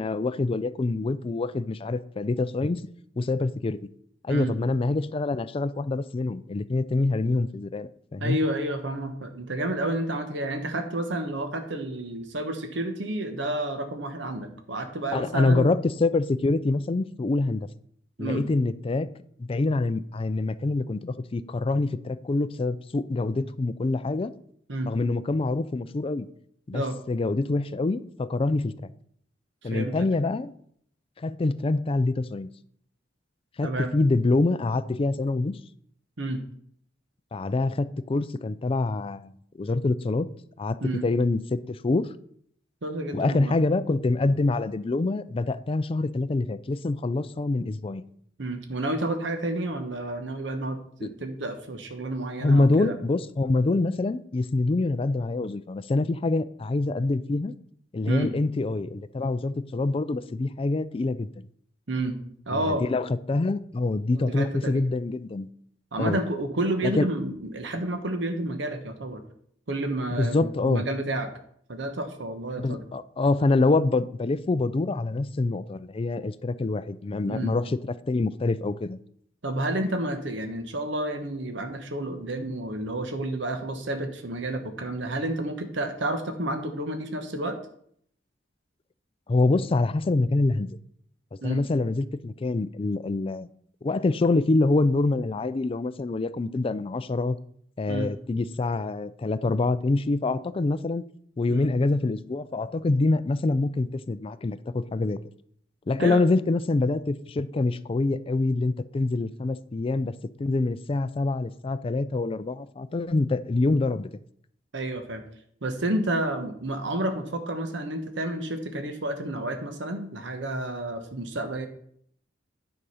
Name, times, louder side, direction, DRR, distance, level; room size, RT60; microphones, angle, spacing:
voice 1, 0.0-2.8 3.2-3.8 4.2-8.4 15.1-17.7 18.2-19.1 19.4-24.3 24.9-26.3 26.7-28.9 29.6-30.5 31.2-32.5 33.6-35.6 37.3-40.3 40.6-40.8 41.0-41.4 41.7-42.1 43.1-48.0 52.4-57.5 57.9-61.5 62.5-65.5 66.0-66.2 66.8-67.1 70.1-70.9 72.6-77.8 78.1-79.0 89.3-90.7 91.4-93.5 93.8-97.4 97.8-101.0 101.4-105.2 105.9-110.1 110.4-114.1, left 2 dB, 30° left, 13 dB, 0.4 m, -25 dB
voice 2, 8.2-15.7 18.2-18.5 24.7-24.9 26.7-27.0 29.6-30.1 33.6-33.9 36.2-36.4 40.8-41.0 42.8-43.5 48.4-52.9 58.1-58.3 61.9-62.2 62.5-62.8 64.1-64.8 65.9-69.2 69.7-71.3 71.7-72.8 77.3-77.5 79.4-87.6 91.4-91.6 97.9-98.1 101.5-101.7 106.0-106.2 114.7-115.2 115.6-121.7, right 1 dB, 70° right, 7 dB, 1.1 m, -30 dB
9.5 x 4.9 x 5.5 m, 0.66 s
head